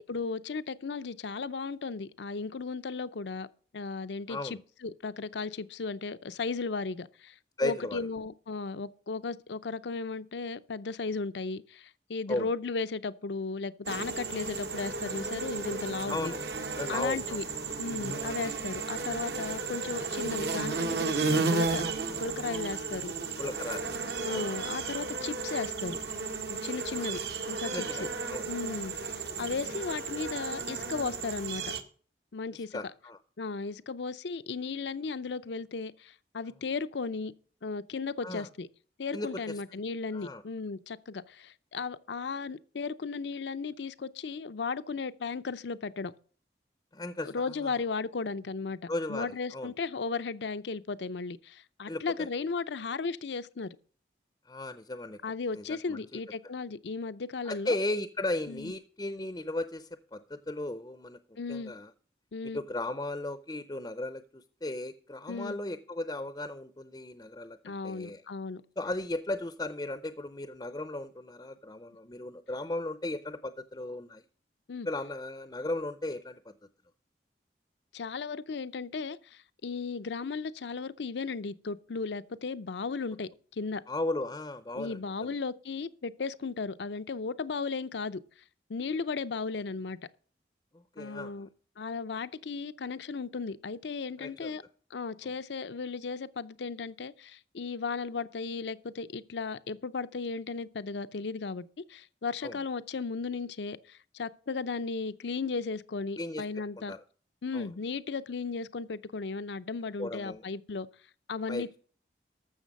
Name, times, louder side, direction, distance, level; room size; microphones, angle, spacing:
voice 1, 0.0-3.5 3.7-7.3 7.6-16.3 16.9-17.4 17.8-21.8 22.2-23.1 24.2-26.0 26.5-27.2 27.5-28.1 28.5-31.6 32.3-32.8 33.4-37.3 37.6-38.7 39.0-46.1 47.2-48.8 49.1-53.8 55.2-57.8 58.5-58.7 61.4-61.7 62.3-62.6 65.3-65.6 67.6-68.6 74.7-74.9 77.9-83.8 84.7-88.2 88.7-90.0 91.0-91.5 91.8-94.6 94.9-101.6 101.9-106.9 107.4-110.9 111.3-111.8, left 4 dB, 80° left, 0.6 m, -35 dB
voice 2, 4.3-4.6 7.6-8.0 12.3-12.5 16.1-16.4 16.7-17.4 23.4-23.9 24.3-24.5 26.9-27.1 27.7-28.5 32.7-33.2 38.2-38.5 39.1-39.6 40.1-40.4 46.9-47.7 48.9-49.7 51.9-52.3 54.5-55.2 55.5-56.2 57.5-61.9 62.4-68.2 68.8-74.2 74.9-76.6 83.9-85.3 91.0-91.5 94.2-94.6 102.4-102.6 106.2-106.5 106.8-107.0 107.5-107.7 110.0-110.4 111.5-111.8, left 2 dB, 20° left, 0.5 m, -36 dB
sound 1, 13.9-31.8, right 4 dB, 70° right, 1.3 m, -34 dB
13.5 x 6.5 x 5.3 m
head